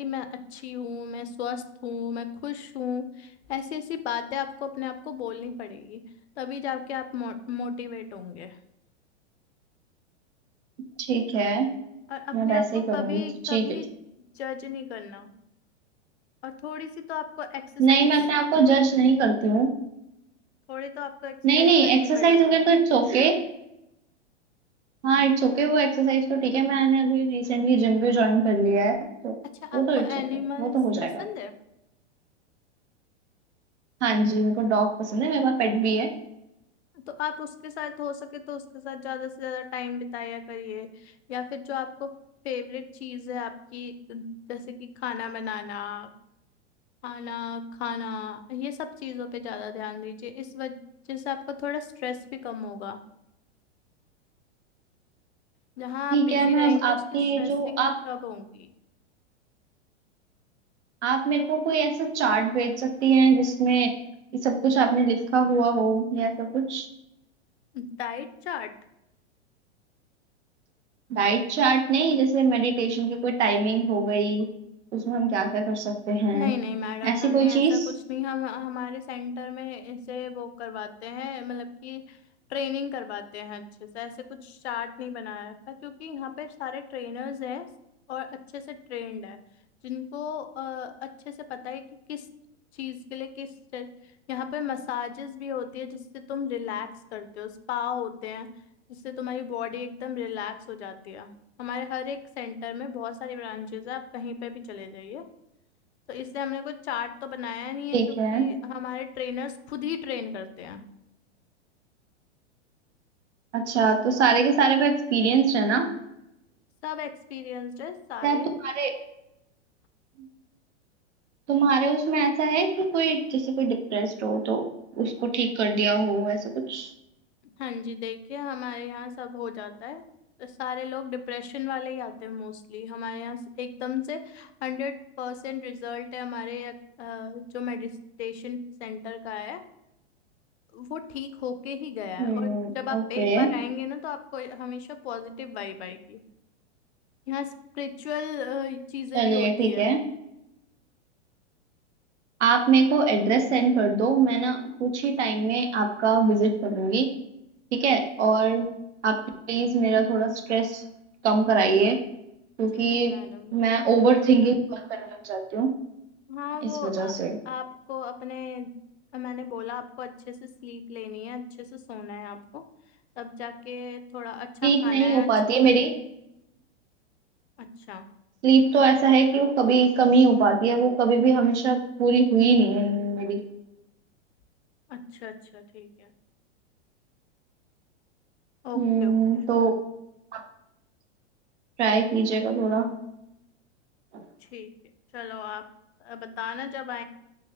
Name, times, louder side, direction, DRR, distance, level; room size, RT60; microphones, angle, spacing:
voice 1, 0.0-6.0 6.4-8.6 12.1-13.9 14.4-15.3 16.4-18.1 20.7-22.6 29.4-31.5 37.1-42.1 42.4-46.1 47.0-50.7 51.1-53.0 55.8-58.7 67.7-68.7 76.3-82.2 82.5-87.7 88.1-89.4 89.8-91.8 92.1-92.3 92.7-93.9 94.3-98.5 98.9-101.3 101.6-105.2 106.1-110.8 116.8-118.5 127.4-130.1 130.4-139.6 140.7-146.2 147.3-149.9 162.8-163.6 166.3-167.2 167.5-168.7 169.1-172.6 173.2-175.3 177.6-178.1 184.9-186.1 188.6-189.5 194.4-194.7 195.1-195.6 196.0-197.0, left 8 dB, 65° left, 10 dB, 0.5 m, -35 dB
voice 2, 11.0-11.7 12.3-13.8 17.8-19.7 21.4-23.4 25.0-29.0 29.2-29.3 29.7-30.0 30.3-31.3 34.0-36.1 56.1-57.9 61.0-63.9 64.4-66.9 71.1-74.5 74.9-76.5 77.0-77.9 107.9-108.5 113.5-115.9 118.2-118.9 121.5-124.6 124.9-126.9 142.2-143.5 149.1-150.0 152.4-157.1 157.7-158.6 159.0-159.2 159.5-160.8 161.2-162.0 162.6-163.1 163.5-165.7 166.8-167.4 174.6-175.9 178.4-183.4 188.7-189.7 190.3-190.4 191.8-192.9 194.1-194.2, right 4 dB, 70° right, 6 dB, 0.8 m, -22 dB
3.8 x 2.5 x 2.8 m, 0.83 s
hypercardioid pair, 110°, 35 cm